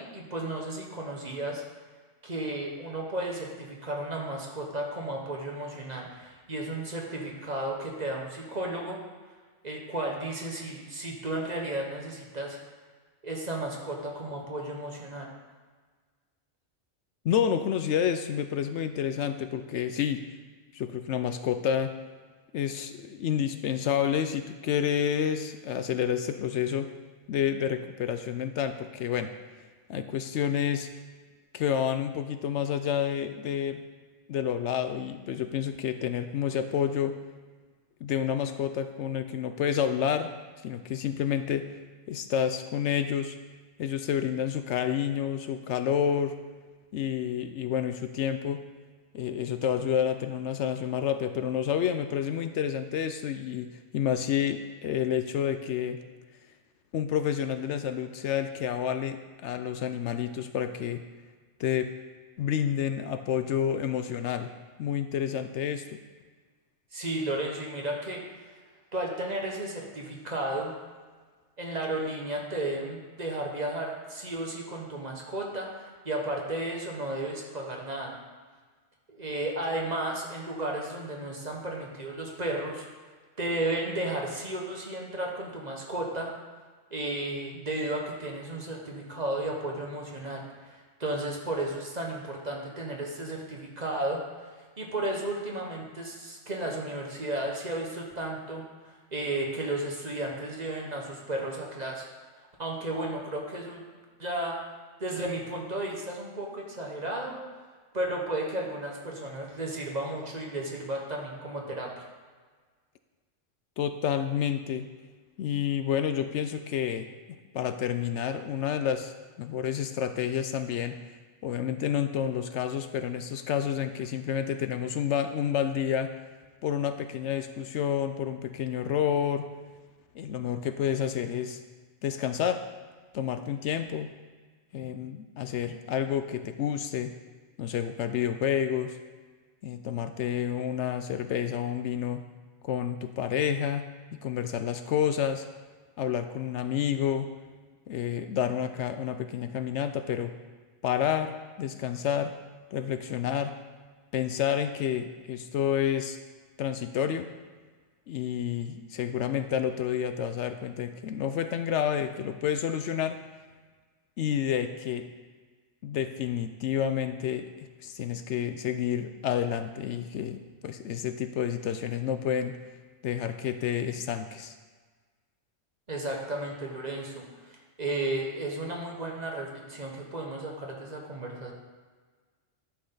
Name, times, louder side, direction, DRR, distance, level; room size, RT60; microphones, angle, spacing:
voice 1, 0.0-1.6 2.2-9.0 9.6-12.6 13.2-15.3 66.9-68.2 68.9-70.7 71.6-78.2 79.1-82.9 83.4-86.3 86.9-94.5 94.8-102.1 102.4-103.8 104.2-104.6 105.0-107.4 107.9-112.0 175.9-181.5, right 1 dB, 35° right, -1 dB, 1.3 m, -33 dB
voice 2, 17.2-20.2 20.7-21.9 22.5-26.9 27.3-29.3 29.9-30.9 31.5-33.8 34.3-37.2 38.0-40.3 40.6-41.7 42.1-43.4 43.8-46.3 46.9-48.6 49.1-56.0 56.9-61.0 61.6-61.9 62.4-64.5 64.8-66.0 113.8-114.9 115.4-117.1 117.5-119.1 119.4-121.0 121.4-126.1 126.6-129.5 130.1-131.6 132.0-132.6 133.1-134.1 134.7-137.1 137.6-139.0 139.6-142.2 142.6-143.9 144.2-145.5 146.0-147.3 147.9-150.3 150.8-152.3 152.7-153.5 154.1-156.2 156.6-157.3 158.1-163.2 164.2-165.1 165.8-172.6 173.0-174.6, left 9 dB, 75° left, 9 dB, 0.8 m, -29 dB
11.5 x 6.2 x 3.9 m, 1.4 s
omnidirectional pair, 1.2 m